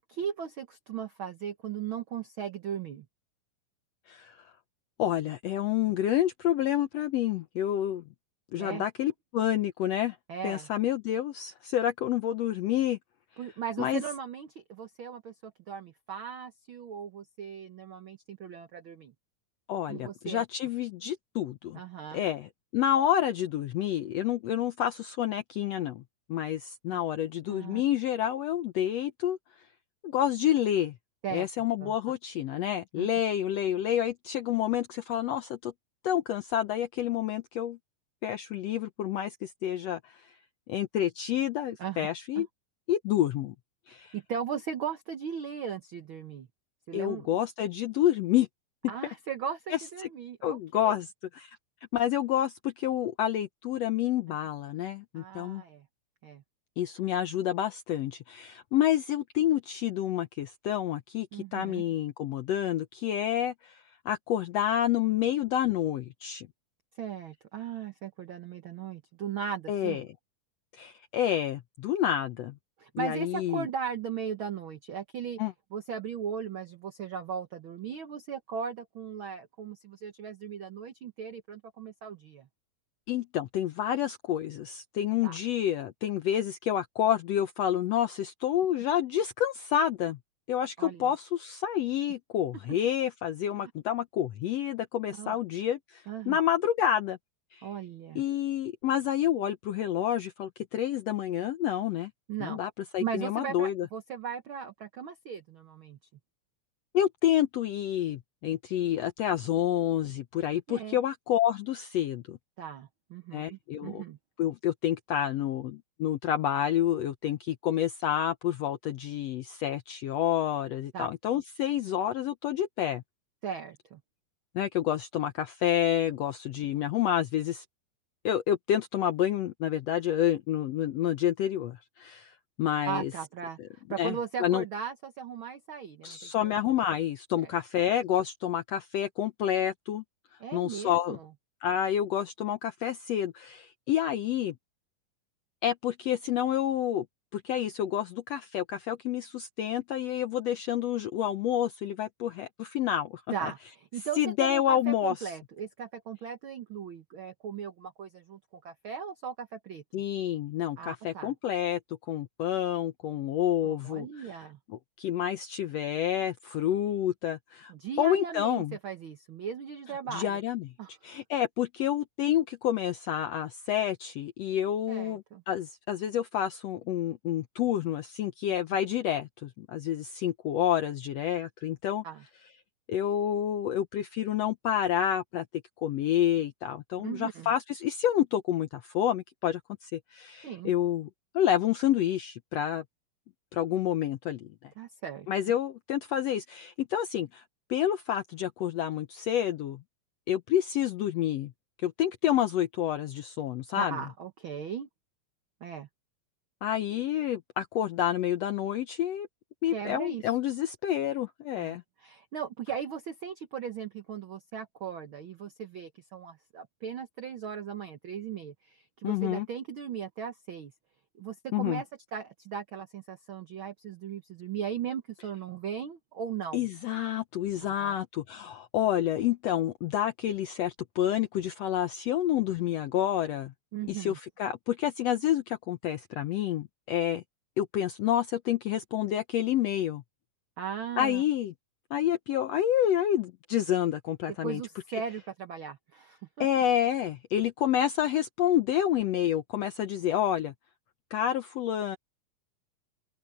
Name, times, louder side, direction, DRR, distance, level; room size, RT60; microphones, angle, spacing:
voice 1, 0.0-3.1 8.6-8.8 10.3-10.7 13.4-19.1 19.9-20.4 21.7-22.2 26.9-27.0 27.5-27.8 31.2-31.5 31.8-31.9 33.0-33.1 41.8-42.1 42.4-42.5 44.1-46.5 46.9-47.3 48.9-51.0 55.1-55.9 56.2-56.4 61.3-61.8 67.0-70.0 72.8-75.4 75.7-82.5 85.2-85.4 90.8-91.1 95.2-95.4 96.1-96.4 97.6-98.2 102.3-102.6 103.0-106.0 110.7-111.0 112.6-114.2 120.9-121.1 123.4-124.0 132.9-136.5 137.4-137.6 140.4-141.3 153.3-159.8 160.8-161.3 163.6-164.6 167.7-170.4 170.8-171.1 174.9-175.4 182.0-182.2 187.0-187.5 190.4-190.7 194.8-195.3 203.8-204.9 205.6-205.9 209.7-210.2 211.6-220.7 221.2-226.7 227.8-227.9 233.7-234.2 240.6-241.2 244.4-246.5, right 8 dB, 80° right, 1.1 m, -38 dB
voice 2, 4.1-4.4 5.0-8.0 8.5-10.2 10.4-13.0 13.8-14.0 19.7-21.8 22.1-26.0 26.3-29.4 30.0-30.9 31.3-35.7 36.0-37.8 38.2-40.2 40.7-42.5 42.9-43.5 43.9-44.1 46.9-48.5 49.7-49.8 50.4-51.1 51.3-51.5 51.9-55.6 56.8-66.5 69.7-70.0 70.8-72.5 72.9-73.7 75.4-75.5 83.1-90.2 90.5-97.2 97.5-97.7 98.1-102.1 102.4-103.9 106.9-112.4 113.3-114.0 114.4-123.0 124.5-127.6 128.2-133.1 134.0-134.1 134.4-134.6 136.0-140.0 140.5-141.2 141.6-144.5 145.6-147.1 147.3-153.5 154.2-155.1 159.9-161.8 162.1-164.3 165.0-167.7 168.0-168.8 170.1-170.7 171.0-182.0 182.9-185.4 185.8-191.1 191.3-192.8 193.5-194.5 195.3-197.4 197.7-199.8 200.3-201.5 201.8-204.0 206.6-209.3 209.6-211.8 219.0-219.5 221.5-221.8 226.5-233.5 233.9-237.2 237.6-240.0 241.0-241.5 241.9-244.6 244.9-245.0 246.4-250.5 251.1-252.0, left 11 dB, 80° left, 1.5 m, -29 dB
open air
omnidirectional pair, 3.8 m